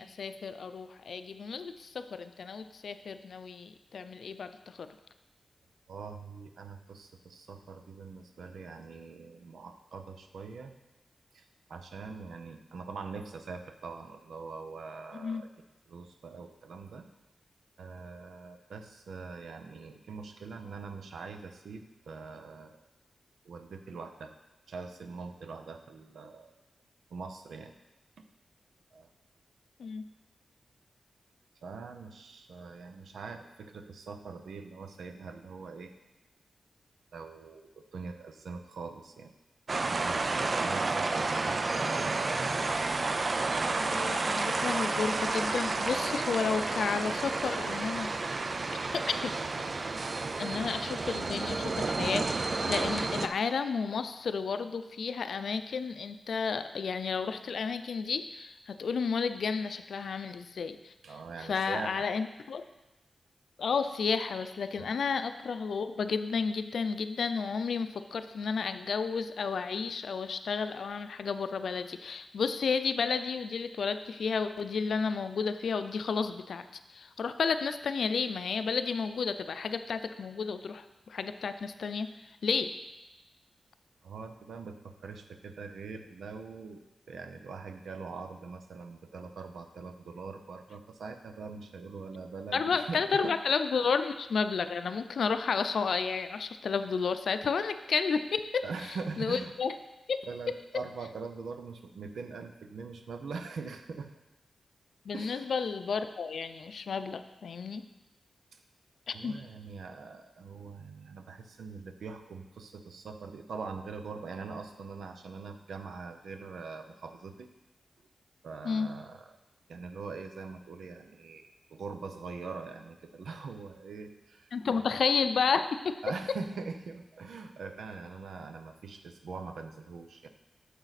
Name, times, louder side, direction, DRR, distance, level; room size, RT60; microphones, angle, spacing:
voice 1, 0.0-4.9 15.1-15.4 29.8-30.0 43.7-48.1 48.9-49.3 50.4-60.9 61.4-62.7 63.6-76.7 76.9-82.1 82.4-82.7 92.5-98.6 99.2-99.7 100.1-100.2 105.1-107.8 109.1-109.3 118.6-118.9 124.5-126.0, left 5 dB, 75° left, 10 dB, 0.5 m, -32 dB
voice 2, 5.9-10.7 11.3-15.5 15.9-17.1 17.8-22.7 23.4-24.3 24.7-26.5 27.1-27.7 28.9-29.1 31.6-35.9 37.1-39.3 40.0-41.6 41.9-42.5 61.0-62.1 64.8-64.9 84.0-86.8 87.1-93.3 93.8-93.9 98.6-99.5 100.2-104.1 105.1-105.5 108.5-108.6 109.1-117.5 118.4-119.4 119.7-125.0 126.0-130.3, right 4 dB, 90° right, 7 dB, 0.7 m, -43 dB
sound 1, 39.7-53.3, right 3 dB, 45° right, 0.4 m, -31 dB
8.9 x 6.7 x 4.1 m, 1.0 s
wide cardioid pair, 105°, 0 cm